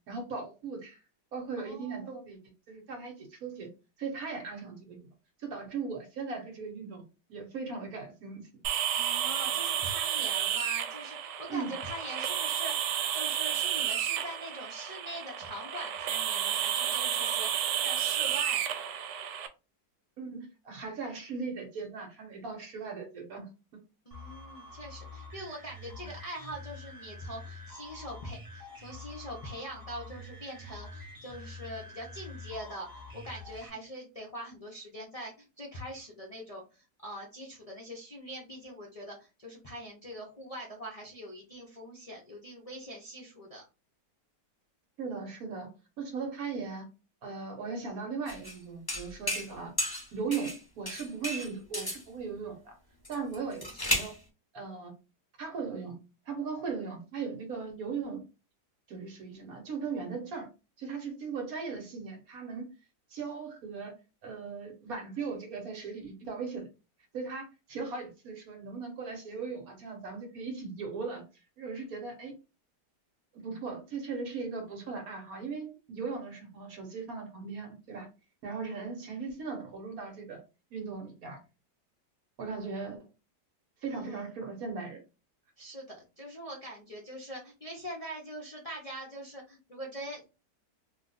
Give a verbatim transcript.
然后保护他，包括有一点点动哦，力，就是叫他一起出去，所以他也爱上这个运动，就导致我现在对这个运动也非常的感兴趣。哦，就是攀岩吗？就是我感觉嗯。攀岩是不是就是是你们是在那种室内的场馆攀岩呢，还是就是说在室外？嗯，还在室内的阶段，还没到室外的阶段。嗯，确实，因为我感觉这个爱好就是你从新手培从新手培养到就是变成就是比较进阶的，我感觉还是得花很多时间在最开始的那种呃基础的那些训练。毕竟我觉得就是攀岩这个户外的话，还是有一定风险、有一定危险系数的。是的，是的。那除了攀岩，呃，我还想到另外一个运动，比如说这个游泳。我是不会游，我是不会游泳的。但是我有一个朋友，呃，他会游泳，他不光会游泳，他有那个游泳，就是属于什么救生员的证儿，就他是经过专业的训练，他能教和呃挽救这个在水里遇到危险的人。所以他提了好几次说，你能不能过来学游泳啊？这样咱们就可以一起游了。我是觉得，哎，不错，这确实是一个不错的爱好。因为游泳的时候，手机放在旁边，对吧？然后人全身心的投入到这个运动里边儿，我感觉非常非常适嗯。合现代人。是的，就是我感觉就是因为现在就是大家就是如果真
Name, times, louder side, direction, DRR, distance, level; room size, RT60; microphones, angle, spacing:
voice 1, 0.1-1.0 1.3-2.4 2.7-3.7 4.0-5.1 5.4-7.0 7.3-8.5 11.5-11.7 20.2-23.8 26.0-26.1 45.0-45.7 46.0-46.9 47.2-49.7 50.1-52.8 53.1-54.1 54.5-54.9 55.4-58.3 58.9-60.5 60.8-62.7 63.1-63.9 64.2-66.7 67.1-71.2 71.6-72.3 73.3-78.1 78.4-80.4 80.7-81.4 82.4-83.0 83.8-85.0, right 5 dB, 65° right, 3 dB, 1.2 m, -38 dB
voice 2, 1.6-2.1 8.9-18.6 24.1-43.6 83.9-84.2 85.6-90.2, equal, 45° left, -3 dB, 0.4 m, -43 dB
sound 1, 8.6-19.5, right 9 dB, 85° right, 1.2 m, -31 dB
sound 2, 24.1-33.7, left 2 dB, 20° right, 0.7 m, -46 dB
Sound Design Sword Clanging edited, 48.3-48.6 48.9-49.5 49.8-50.6 50.9-52.0 53.0-54.2, equal, 20° left, 0.7 m, -33 dB
2.8 x 2.3 x 3.9 m, 0.30 s
omnidirectional pair, 1.8 m